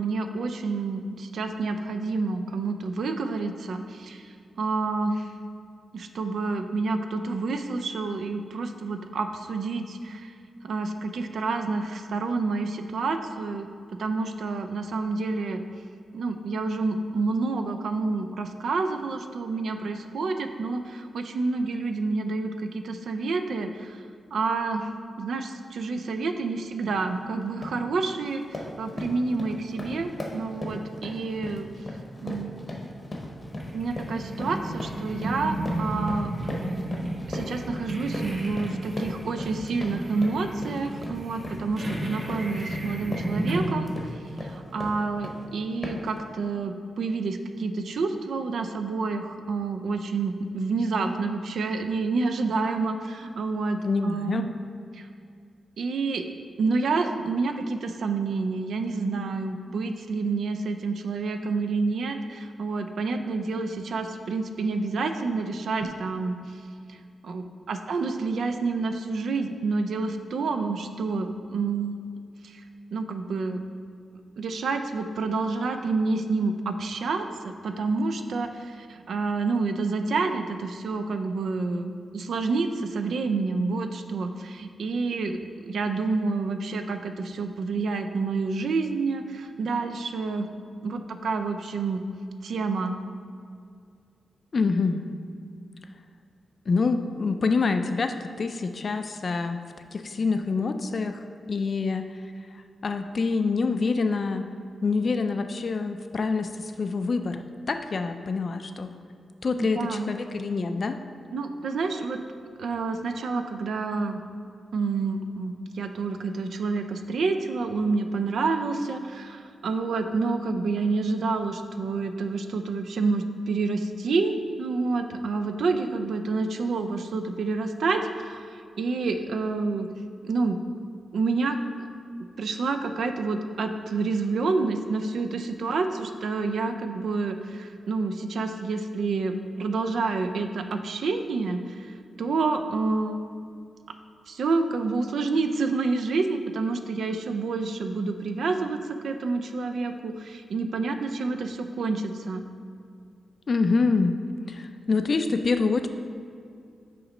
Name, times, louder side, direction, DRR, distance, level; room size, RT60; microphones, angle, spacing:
voice 1, 0.0-4.3 4.6-5.3 5.9-10.3 10.6-15.6 16.1-24.0 24.3-24.9 25.2-31.7 32.2-32.6 33.7-36.6 37.3-43.9 44.4-54.5 54.9-55.1 55.8-56.2 56.6-66.4 66.9-72.0 72.4-72.6 72.9-73.6 74.4-90.5 90.8-92.1 92.4-93.0 109.6-110.1 111.3-112.2 112.6-114.2 114.7-129.9 130.2-130.6 131.1-131.9 132.4-143.2 144.3-152.4, right 3 dB, 70° right, 7 dB, 0.4 m, -28 dB
sound 1, 26.8-27.0 27.4-27.8 28.2-45.5 45.8-46.2, left 1 dB, 20° left, 0.8 m, -37 dB
sound 2, 33.4-43.7, right 1 dB, 35° right, 0.9 m, -33 dB
voice 2, 53.8-54.5 94.5-95.0 96.7-99.6 99.9-102.1 102.8-104.5 104.8-108.9 109.4-111.0 153.5-154.2 154.5-155.9, left 4 dB, 40° left, 8 dB, 0.3 m, -26 dB
7.7 x 3.2 x 4.9 m, 2.3 s
wide cardioid pair, 155°, 0 cm